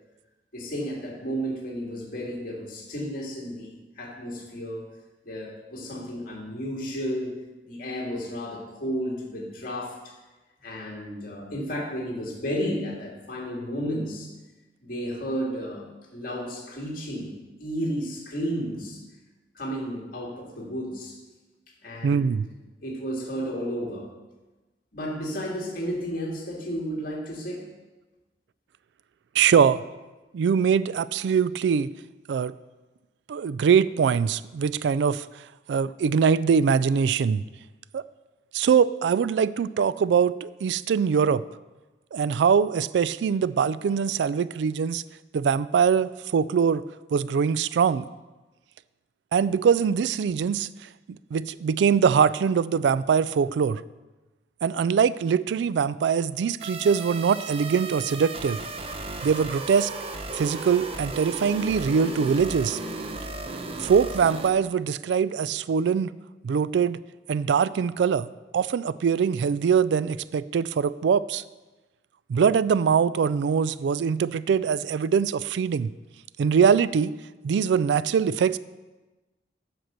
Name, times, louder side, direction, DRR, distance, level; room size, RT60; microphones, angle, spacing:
voice 1, 0.5-4.9 5.2-7.4 7.6-10.2 10.6-14.3 14.8-15.9 16.1-19.0 19.6-21.2 21.8-22.4 22.8-24.1 24.9-27.7, equal, 55° left, -2 dB, 2.1 m, -32 dB
voice 2, 22.0-22.5 29.3-29.8 30.3-31.9 32.3-32.5 33.3-35.2 35.7-37.4 37.9-38.0 38.5-41.4 42.1-45.0 45.3-46.8 47.1-48.1 49.3-50.7 51.3-53.8 54.6-58.6 59.2-59.9 60.3-62.8 63.8-66.2 66.4-67.0 67.3-68.3 68.5-71.4 72.3-75.9 76.4-77.1 77.4-78.6, right 6 dB, 75° right, 18 dB, 0.3 m, -22 dB
sound 1, 56.6-64.5, right 2 dB, 35° right, 0.7 m, -35 dB
7.8 x 5.9 x 6.6 m, 1.2 s
head